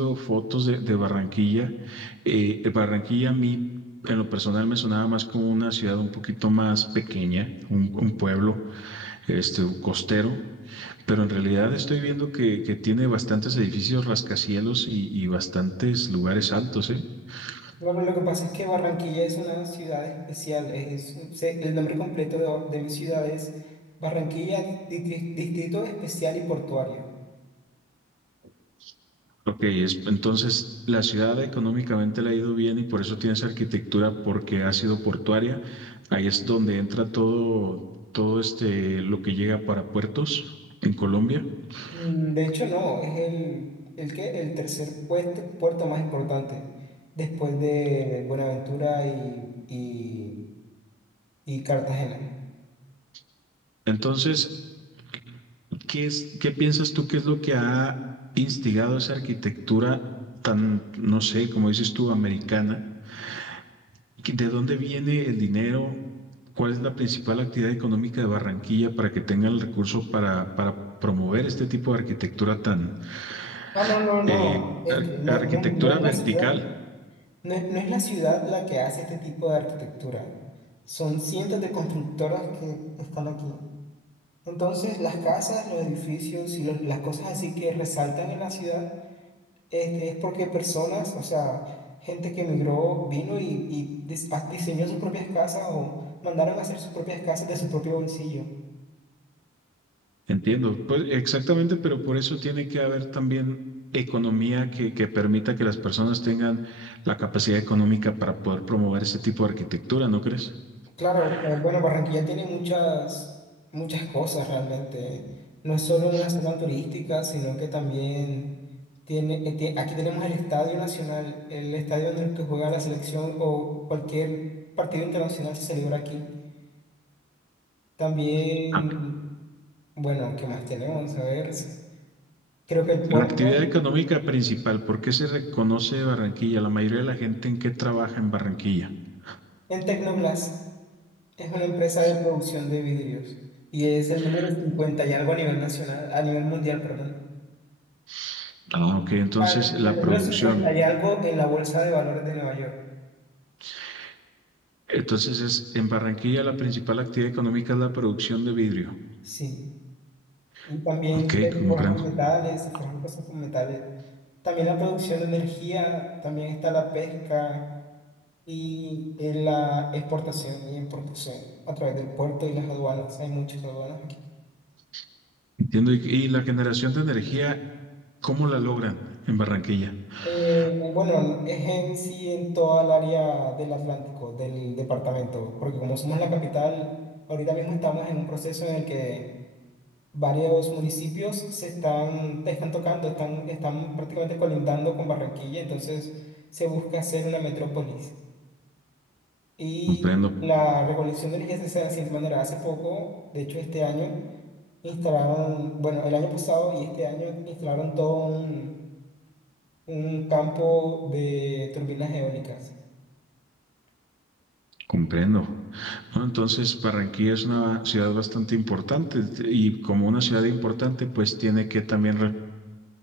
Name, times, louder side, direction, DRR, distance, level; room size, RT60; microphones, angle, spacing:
voice 1, 0.0-3.6 4.0-10.4 10.7-17.0 17.3-17.7 28.8-28.9 29.5-37.8 38.1-40.5 40.8-41.4 41.7-42.1 53.9-54.5 55.3-55.4 55.9-57.9 58.3-60.0 60.4-62.8 63.1-63.6 64.2-65.9 66.6-70.7 71.0-74.6 74.9-76.6 100.3-103.6 103.9-110.5 111.2-111.5 128.7-128.8 133.1-138.9 139.2-139.4 144.3-144.5 148.1-150.6 153.6-154.1 154.9-158.9 160.6-160.7 161.1-162.0 174.9-175.0 175.6-177.5 178.2-180.7 199.9-200.3 214.9-222.3, right 2 dB, 85° right, 6 dB, 1.5 m, -24 dB
voice 2, 17.8-23.5 24.0-27.0 41.9-46.6 47.2-50.3 51.5-52.2 73.7-76.5 77.4-80.3 80.9-83.6 84.5-88.9 89.7-91.6 92.0-95.9 96.2-98.5 111.0-113.3 113.7-115.2 115.6-118.4 119.1-124.4 124.8-126.3 128.0-129.1 130.0-131.6 132.7-133.5 139.7-140.5 141.4-143.3 143.7-147.2 149.4-152.7 159.3-159.6 160.7-163.8 164.4-167.6 168.5-174.1 180.2-186.9 187.3-189.2 190.1-196.1 196.5-198.1 199.6-200.0 200.4-204.2 204.8-208.7 209.9-212.6, equal, 30° left, 4 dB, 5.4 m, -27 dB
26.0 x 24.5 x 7.2 m, 1.2 s
head